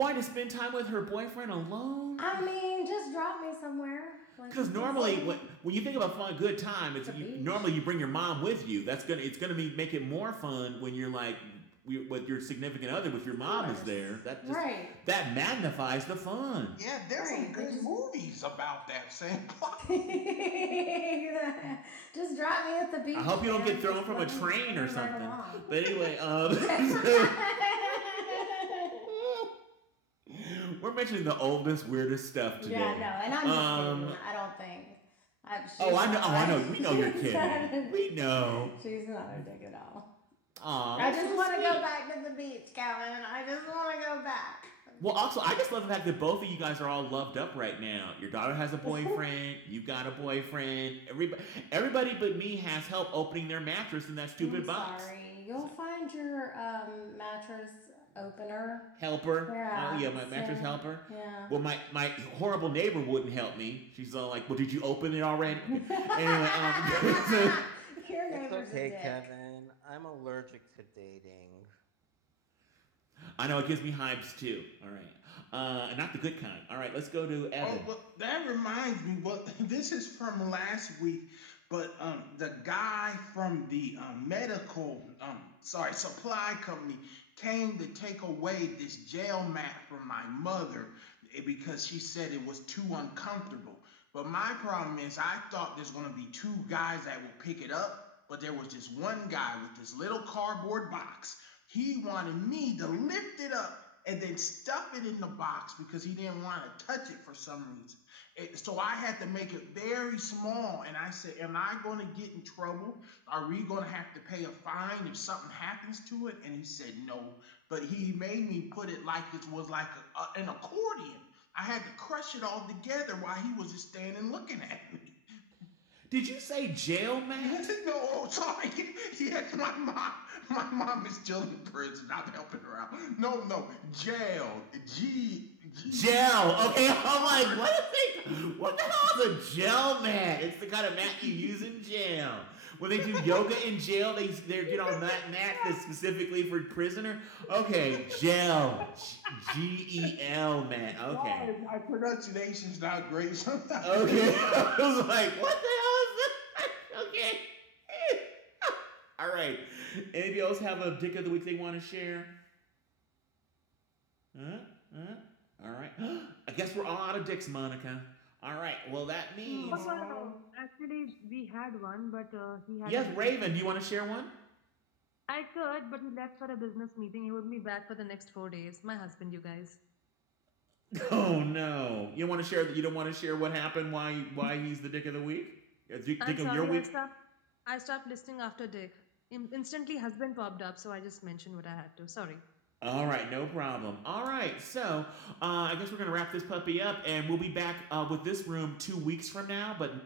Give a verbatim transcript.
Why, to spend time with her boyfriend alone? I mean, just drop me somewhere. Because like, normally, when, when you think of a fun, good time, it's you, normally you bring your mom with you. That's gonna it's gonna be make it more fun when you're like with your significant other, with your mom is there. That just right. that magnifies the fun. Yeah, there's right. some good movies about that same plot. Just drop me at the beach. I hope you don't get thrown from a train or something. Right but anyway, um. We're mentioning the oldest, weirdest stuff today. Yeah, no, and I'm just um, kidding. I don't think. I'm oh, I know. Oh, I know. We know you're kidding. We know. She's not a dick at all. Aww, I just want to go back to the beach, Calvin. I just want to go back. Well, also, I just love the fact that both of you guys are all loved up right now. Your daughter has a boyfriend. You got a boyfriend. Everybody, everybody but me has help opening their mattress in that stupid I'm box. Sorry, you'll find your um, mattress. Opener. Helper. Yeah. Oh, yeah, my mattress yeah. helper. Yeah. Well, my, my horrible neighbor wouldn't help me. She's all like, well, did you open it already? Anyway, um. Your neighbor's it's okay, a dick. Kevin. I'm allergic to dating. I know, it gives me hives too. All right. Uh, not the good kind. All right, let's go to Evan. Oh, well, that reminds me, well, this is from last week, but um, the guy from the um, medical, um, sorry, supply company came to take away this gel mat from my mother because she said it was too uncomfortable. But my problem is I thought there's going to be two guys that would pick it up, but there was just one guy with this little cardboard box. He wanted me to lift it up and then stuff it in the box because he didn't want to touch it for some reason. It, so I had to make it very small, and I said, am I going to get in trouble? Are we going to have to pay a fine if something happens to it? And he said no, but he made me put it like it was like a, a, an accordion. I had to crush it all together while he was just standing looking at me. Did you say jail mat? No, oh, sorry. Yes, my mom. My mom is still in prison. I'm helping her out. No, no, jail. G. G- gel. Okay, I'm like, what is it? What the hell is a gel mat? It's the kind of mat you use in jail. When they do yoga in jail, they they get on that mat that's specifically for prisoner. Okay, gel. G E L mat. Okay. My, my pronunciation's not great sometimes. Okay. I was like, what the hell is that? Okay. All right. Anybody else have a dick of the week they want to share? Huh? Huh? All right. I guess we're all out of dicks, Monica. All right. Well, that means... Uh, actually, we had one, but uh, he had... Yes, Raven, do you want to share one? I could, but he left for a business meeting. He would be back for the next four days. My husband, you guys. Oh, no. You want to share? You don't want to share what happened, why why he's the dick of the week? Dick I'm of sorry, your week? I stopped, I stopped listening after dick. In, instantly, husband popped up, so I just mentioned what I had to. Sorry. All right, no problem. All right, so uh, I guess we're going to wrap this puppy up, and we'll be back uh, with this room two weeks from now, but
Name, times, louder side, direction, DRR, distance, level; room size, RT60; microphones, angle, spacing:
voice 1, 0.0-2.2 4.5-5.4 5.6-14.6 15.1-16.8 23.1-28.4 29.1-29.5 30.3-34.1 35.8-37.6 37.9-38.7 39.3-39.4 40.6-41.8 45.0-55.1 59.0-59.5 59.7-61.0 61.5-65.6 66.2-67.6 73.2-77.8 126.1-127.5 135.9-149.2 149.4-151.5 153.8-157.4 157.9-158.2 158.6-158.8 159.2-162.3 164.3-164.6 164.9-165.2 165.6-168.0 168.4-169.8 172.9-174.3 180.9-185.4 185.9-186.8 192.8-200.0, right 6 dB, 25° right, 6 dB, 0.7 m, -32 dB
voice 2, 2.2-5.4 7.1-7.6 13.5-13.9 14.4-14.9 17.2-17.9 19.9-25.6 26.4-29.1 32.6-34.8 35.5-37.9 38.4-40.0 40.9-45.0 45.4-45.6 48.8-49.2 54.4-58.9 59.5-60.7 61.1-61.5 65.5-67.6 68.0-69.1 169.5-170.3, left 2 dB, 15° left, 1 dB, 0.7 m, -36 dB
voice 3, 16.7-19.9 20.3-20.8 25.5-26.1 77.6-97.9 98.3-103.7 104.0-125.0 125.3-125.4 127.4-136.8 137.2-137.6 138.3-138.4 141.2-141.7 142.7-143.6 144.7-145.2 145.5-145.8 147.9-148.0 148.3-148.4 149.2-149.6 150.0-150.1 151.1-154.5, left 7 dB, 85° left, 7 dB, 0.7 m, -37 dB
voice 4, 68.3-71.8, right 12 dB, 75° right, 12 dB, 0.4 m, -42 dB
voice 5, 169.7-173.5 175.3-179.7 184.4-184.5 186.2-187.1 187.7-189.0 189.3-192.4, left 13 dB, 60° left, 15 dB, 0.4 m, -40 dB
11.5 x 4.0 x 2.4 m, 0.82 s
hypercardioid pair, 125°, 13 cm